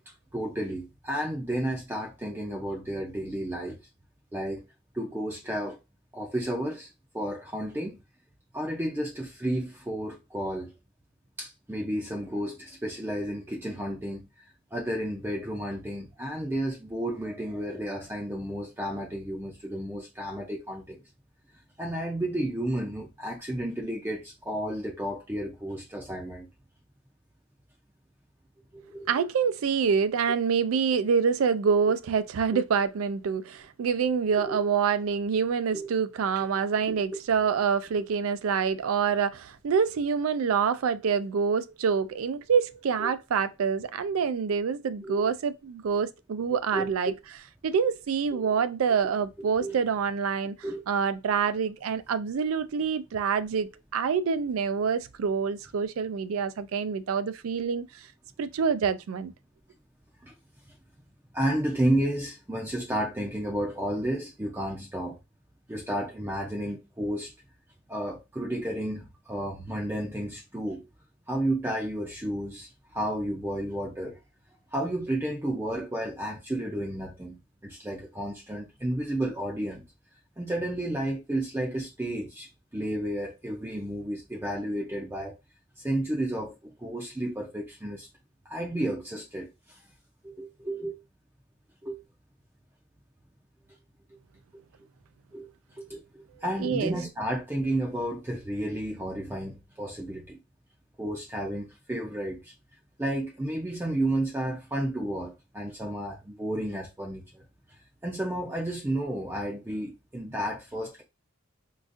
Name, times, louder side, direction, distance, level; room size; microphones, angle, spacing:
voice 1, 0.1-3.8 4.3-4.6 4.9-5.8 6.1-6.9 7.1-8.0 8.5-10.7 11.4-14.3 14.7-21.0 21.8-26.5 28.7-29.3 32.5-32.6 34.4-34.6 35.7-35.9 37.1-37.2 43.0-43.1 45.0-45.3 46.7-46.9 48.3-48.5 49.4-49.8 50.6-50.8 60.2-60.3 61.3-65.2 65.7-67.3 67.9-70.8 71.3-74.2 74.7-77.4 77.6-79.8 80.4-85.4 85.8-88.1 88.5-89.8 90.2-91.0 91.8-92.0 94.5-94.6 95.3-95.5 95.7-100.4 101.0-102.5 103.0-107.4 108.0-111.0, right 1 dB, 10° right, 0.4 m, -32 dB
voice 2, 29.1-47.1 47.6-50.5 50.9-57.9 58.4-59.3 96.6-97.0, right 6 dB, 90° right, 0.4 m, -26 dB
3.9 x 2.4 x 2.4 m
head